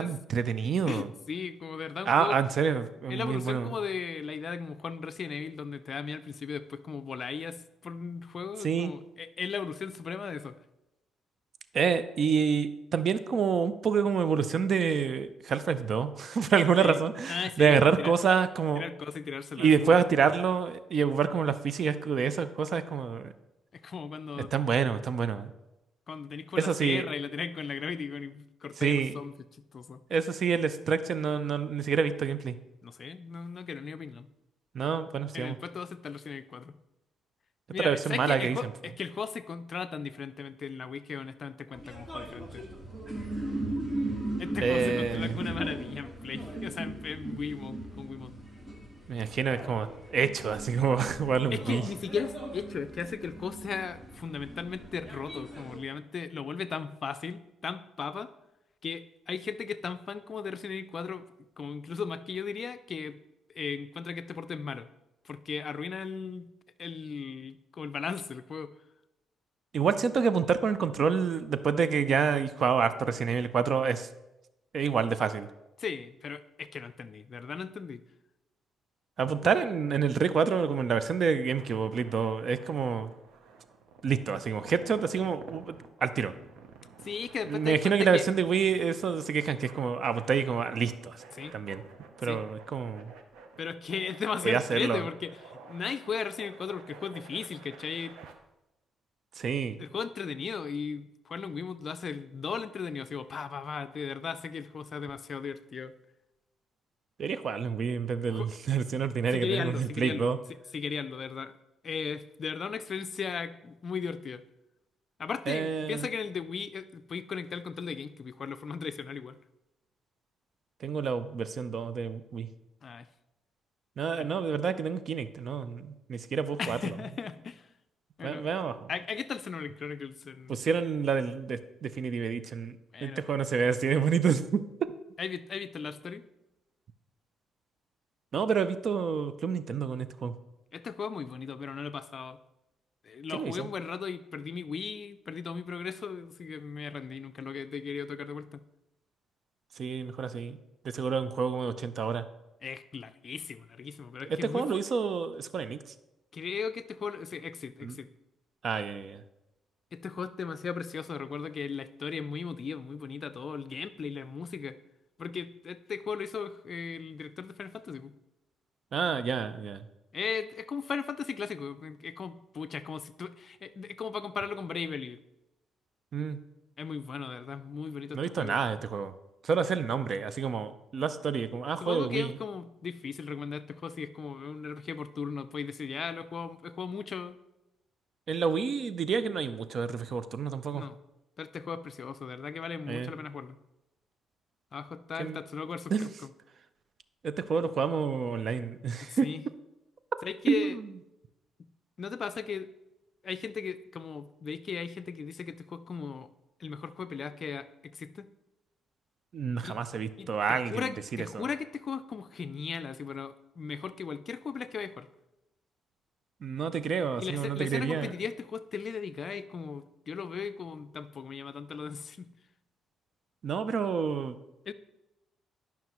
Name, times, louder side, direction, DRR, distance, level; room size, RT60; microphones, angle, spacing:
voice 1, 0.0-1.1 2.1-3.7 8.6-8.9 11.7-18.8 19.6-23.3 24.4-25.5 26.6-27.1 28.8-29.2 30.1-32.5 34.7-35.6 37.8-38.6 44.6-45.4 49.1-51.8 69.7-74.1 74.7-75.5 79.2-83.1 84.0-86.3 87.5-91.2 91.5-91.8 92.2-93.1 94.4-95.0 99.4-99.8 107.2-110.4 115.5-116.1 120.8-122.5 124.0-126.9 128.2-128.9 130.5-134.9 138.3-140.3 143.3-143.7 149.8-150.6 150.9-152.2 154.3-155.8 157.8-157.9 158.6-159.2 168.9-169.8 176.1-176.4 178.1-179.1 179.4-182.3 188.3-190.8 192.9-193.1 195.2-195.4 195.9-196.1 197.2-199.3 200.5-200.8 209.3-210.7 211.3-211.4 216.4-218.1 223.4-224.4, right 6 dB, 55° right, 13 dB, 0.5 m, -28 dB
voice 2, 0.9-2.4 3.1-10.6 16.8-17.0 17.3-18.1 18.8-20.0 23.7-24.5 26.1-29.3 29.7-30.0 32.8-34.3 35.3-36.7 37.7-42.6 44.4-48.3 51.5-58.3 58.8-61.3 61.6-63.2 63.5-64.9 65.2-66.5 66.8-68.7 75.8-78.0 79.4-79.5 87.0-88.2 91.3-91.6 92.2-92.4 93.6-98.2 99.8-105.9 108.3-108.5 109.3-110.3 110.7-111.6 111.8-114.4 115.2-119.4 122.8-123.1 124.2-124.3 126.6-127.7 128.2-128.4 128.9-130.6 132.9-133.3 135.2-136.3 140.7-142.4 143.0-148.6 152.6-154.8 156.3-158.1 159.9-164.8 165.2-168.1 170.1-175.2 176.8-178.6 181.8-187.4 190.7-191.0 191.4-193.6 194.7-196.3 199.0-199.4 200.2-200.8 202.0-202.7 203.2-206.3 206.6-208.3 209.6-209.8 210.2-215.1 217.2-222.3 224.7-224.8, left 6 dB, 50° left, 13 dB, 0.4 m, -37 dB
sound 1, 41.7-55.8, right 1 dB, 15° right, 1.6 m, -38 dB
sound 2, 81.4-98.3, right 5 dB, 85° right, 0.7 m, -51 dB
11.5 x 5.8 x 3.0 m, 0.94 s
cardioid pair, 90°, 0 cm